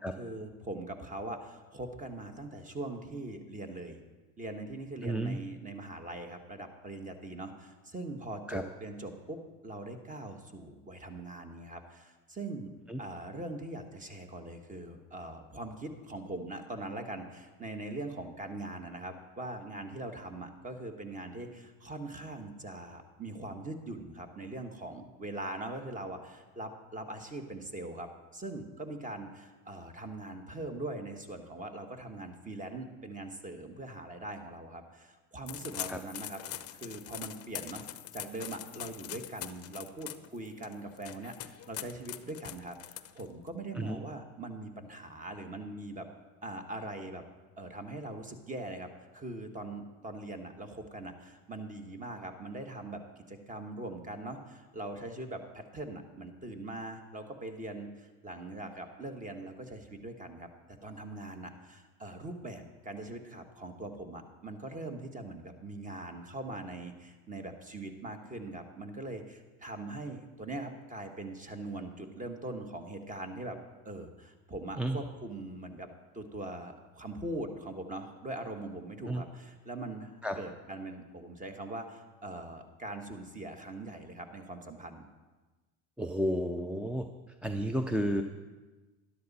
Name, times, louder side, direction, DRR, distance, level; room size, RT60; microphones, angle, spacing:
voice 1, 0.1-4.0 4.4-12.7 13.0-36.4 36.7-37.8 38.1-46.1 46.4-47.2 47.6-53.0 53.3-73.6 73.8-85.1, right 2 dB, 20° right, 6 dB, 1.4 m, -42 dB
voice 2, 5.0-5.4 8.5-8.6 12.9-13.0 35.9-36.0 43.8-44.0 74.8-75.0 79.0-79.2 80.2-80.4 86.0-87.1 87.4-88.2, equal, 5° right, 6 dB, 0.4 m, -31 dB
sound 1, 35.5-43.5, left 12 dB, 35° left, 0.6 m, -43 dB
12.5 x 11.5 x 4.2 m, 1.2 s
supercardioid pair, 105°, 41 cm